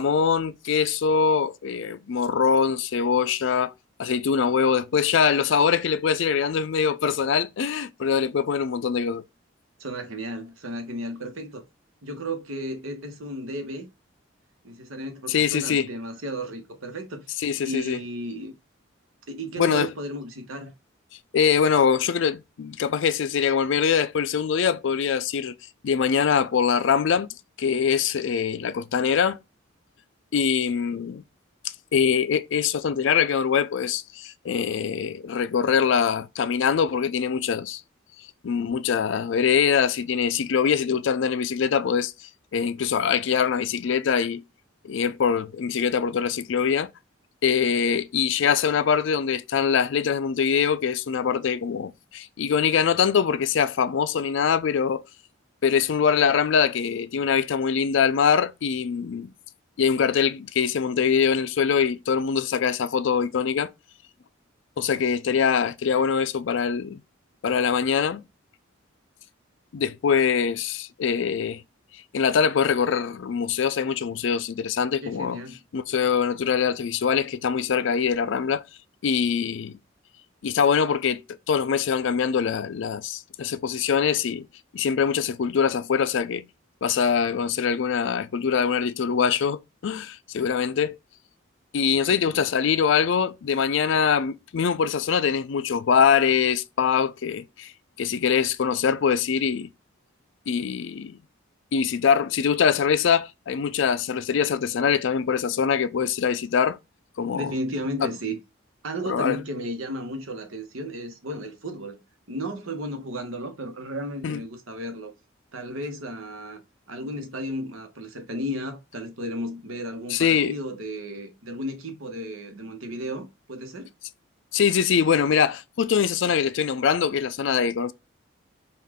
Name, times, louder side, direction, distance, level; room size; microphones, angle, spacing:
voice 1, 0.0-3.7 4.0-9.2 15.3-15.9 17.4-18.0 19.6-19.9 21.3-25.6 25.8-27.3 27.6-29.4 30.3-31.2 31.9-37.8 38.4-42.1 42.5-44.4 44.8-46.9 47.4-55.0 55.6-59.3 59.8-63.7 64.8-67.0 67.4-68.2 69.7-71.6 72.1-75.4 75.7-78.6 79.0-79.8 80.4-81.2 81.5-84.5 84.7-86.4 86.8-91.0 91.7-97.7 98.0-99.7 100.5-101.2 101.7-106.8 107.2-107.5 109.1-109.4 114.2-114.4 120.1-120.6 124.5-127.9, left 7 dB, 65° left, 0.4 m, -23 dB
voice 2, 9.8-11.6 12.0-13.9 14.6-17.2 17.6-18.6 19.3-20.7 75.0-75.6 92.1-92.5 107.3-108.4 108.8-112.0 112.3-115.1 115.5-116.6 116.9-123.9, equal, 90° right, 1.0 m, -34 dB
5.4 x 2.4 x 3.5 m
head